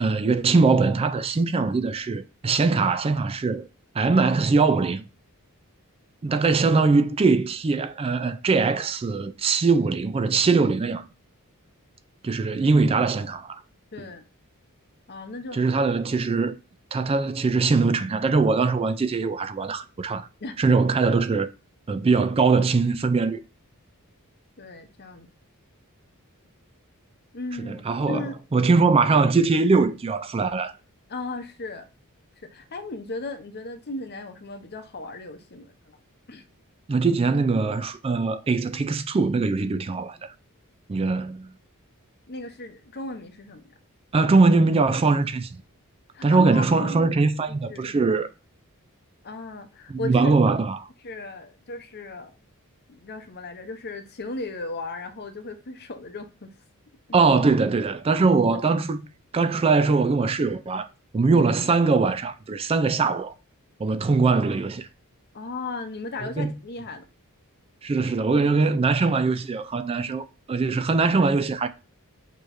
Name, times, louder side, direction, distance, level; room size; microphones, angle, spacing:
voice 1, 0.0-3.7 3.9-5.0 6.2-11.0 12.2-13.6 15.5-16.6 16.9-20.3 20.6-21.5 21.9-23.4 27.7-30.7 36.9-40.2 40.9-41.5 44.1-45.5 46.2-48.3 49.9-50.9 57.1-59.1 59.3-60.9 61.1-63.3 63.8-64.9 66.4-66.5 67.8-71.7, right 4 dB, 25° right, 0.3 m, -22 dB
voice 2, 13.9-14.2 15.1-15.7 20.4-20.9 24.6-25.3 27.3-28.4 31.1-31.9 32.5-36.0 36.3-36.4 42.3-43.7 46.1-47.1 47.5-48.1 49.2-50.3 51.0-52.4 52.9-56.5 57.1-57.2 65.3-67.0, left 3 dB, 50° left, 0.8 m, -36 dB
6.6 x 3.1 x 2.6 m
head